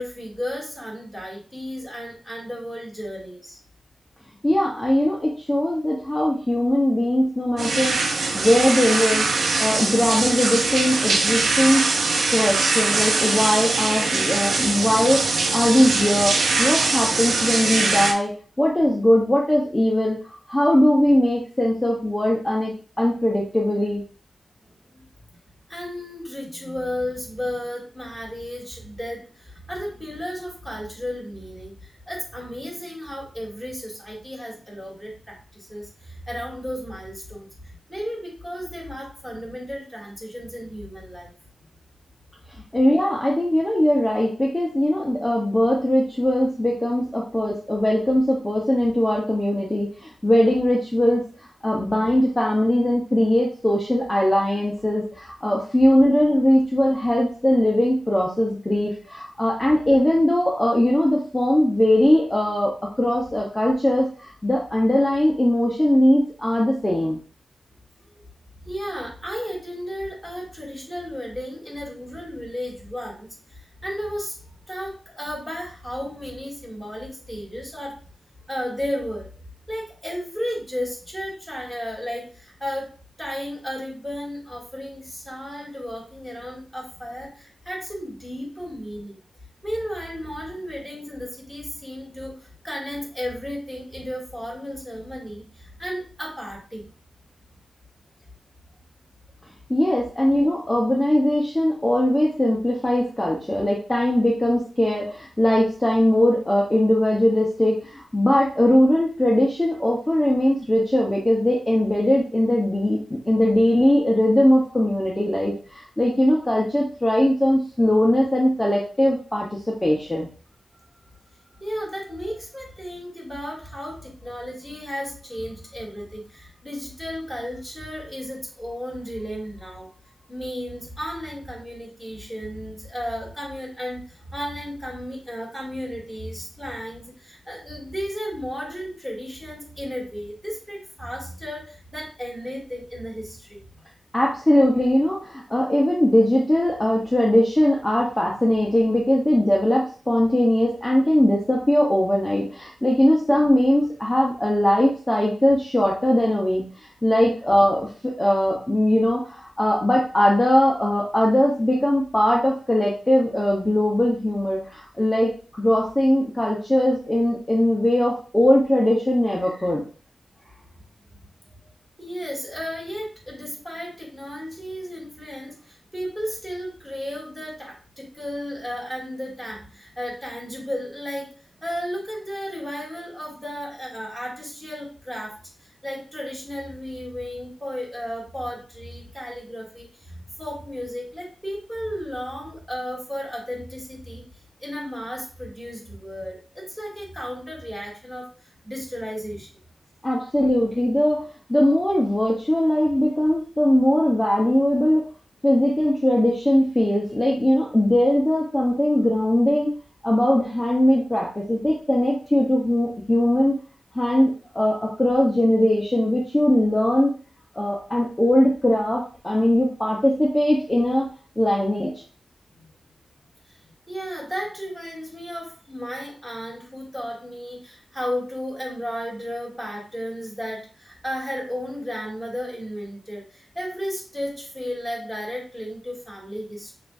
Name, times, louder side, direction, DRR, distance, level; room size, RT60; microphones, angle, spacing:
voice 1, 0.0-3.6 24.9-25.0 25.7-41.3 41.6-41.7 68.1-68.2 68.6-74.4 74.7-78.0 78.5-79.3 79.7-82.9 83.2-89.2 89.6-96.9 121.6-129.9 130.3-143.8 169.5-169.7 170.4-170.7 171.6-171.7 172.0-181.3 181.6-194.2 194.6-199.5 222.5-222.7 223.5-223.6 223.9-236.7, equal, 5° right, -3 dB, 2.2 m, -34 dB
voice 2, 4.4-9.3 9.6-11.9 12.3-15.3 15.5-20.2 20.5-22.7 23.0-24.0 42.7-51.2 51.6-67.2 99.7-120.3 144.1-156.7 157.0-169.8 200.0-205.0 205.4-209.7 210.0-213.6 213.9-217.1 217.5-221.9, left 1 dB, 15° left, -3 dB, 0.8 m, -20 dB
sound 1, 7.6-18.1, right 3 dB, 85° right, 0.6 m, -22 dB
6.7 x 2.6 x 2.6 m, 0.39 s
wide cardioid pair, 80°, 0 cm